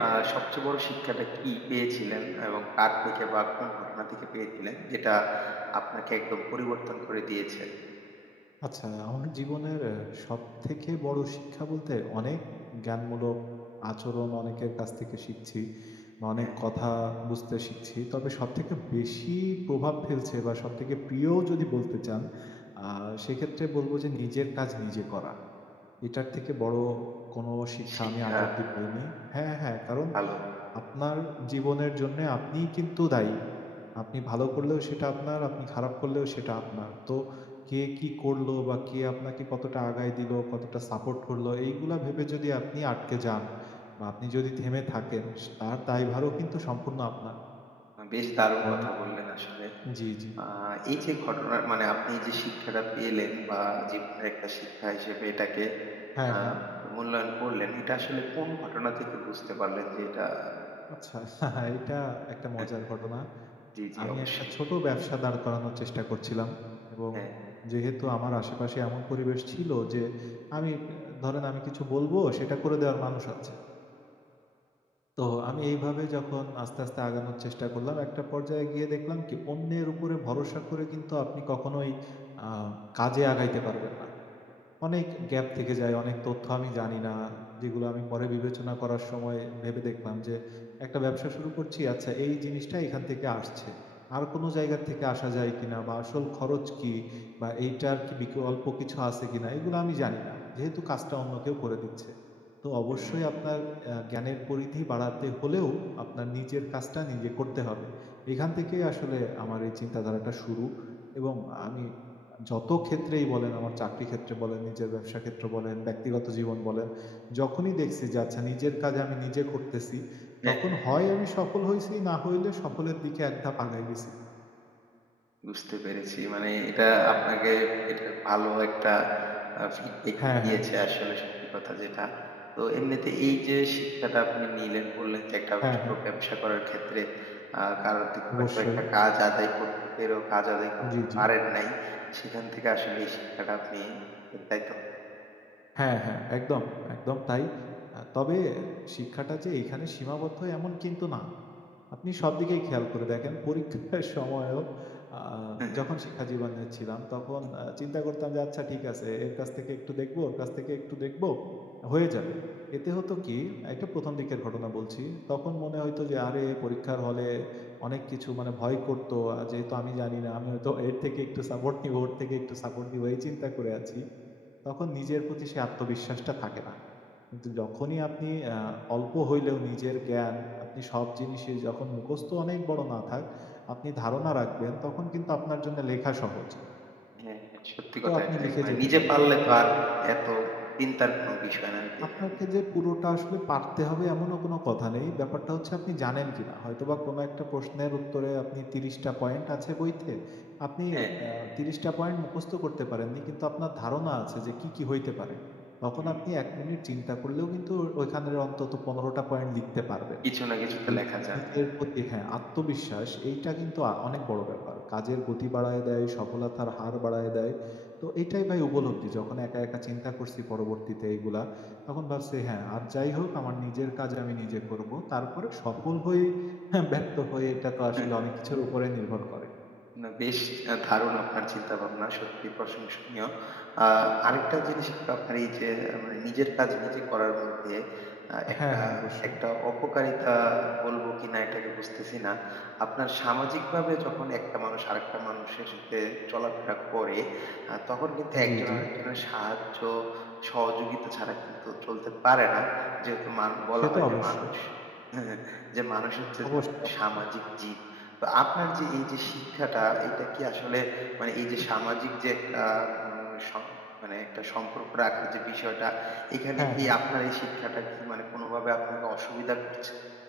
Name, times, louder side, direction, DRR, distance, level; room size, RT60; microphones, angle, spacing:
voice 1, 0.0-7.7 16.4-16.6 27.9-28.5 30.1-30.4 48.0-49.7 50.4-55.7 56.3-56.5 56.8-60.6 62.6-62.7 63.8-64.5 67.1-67.3 102.9-103.2 120.4-120.6 125.4-130.1 130.4-132.1 132.6-135.6 136.2-138.1 138.3-138.7 138.9-139.7 140.0-140.7 141.2-144.0 144.3-144.8 155.6-155.8 187.2-189.7 190.0-190.5 190.8-192.1 200.9-201.1 206.0-206.3 210.2-211.4 228.0-228.1 230.0-252.7 253.0-254.7 255.1-256.5 256.8-263.8 264.0-269.9, right 2 dB, 25° right, 1 dB, 0.9 m, -30 dB
voice 2, 8.6-12.4 12.7-13.4 13.8-25.4 26.0-28.5 28.8-30.1 30.7-33.4 34.0-47.3 48.6-48.9 49.8-50.3 56.2-56.6 61.0-63.3 63.9-66.6 66.9-67.3 67.6-73.6 75.2-84.1 84.8-93.8 94.1-102.2 102.6-111.9 112.4-124.2 130.2-130.6 135.6-136.0 138.3-138.9 140.8-141.2 145.8-147.5 147.9-151.3 152.0-161.4 161.8-162.4 162.7-174.1 174.6-176.8 177.3-180.5 180.8-186.4 188.0-189.0 189.5-189.6 192.0-205.4 205.8-210.2 210.9-211.0 211.5-226.4 226.7-229.5 238.5-239.4 248.3-248.8 253.7-254.5 256.4-256.9 266.5-267.0, left 3 dB, 25° left, 7 dB, 0.5 m, -32 dB
17.5 x 7.3 x 4.2 m, 2.9 s
wide cardioid pair, 90°, 13 cm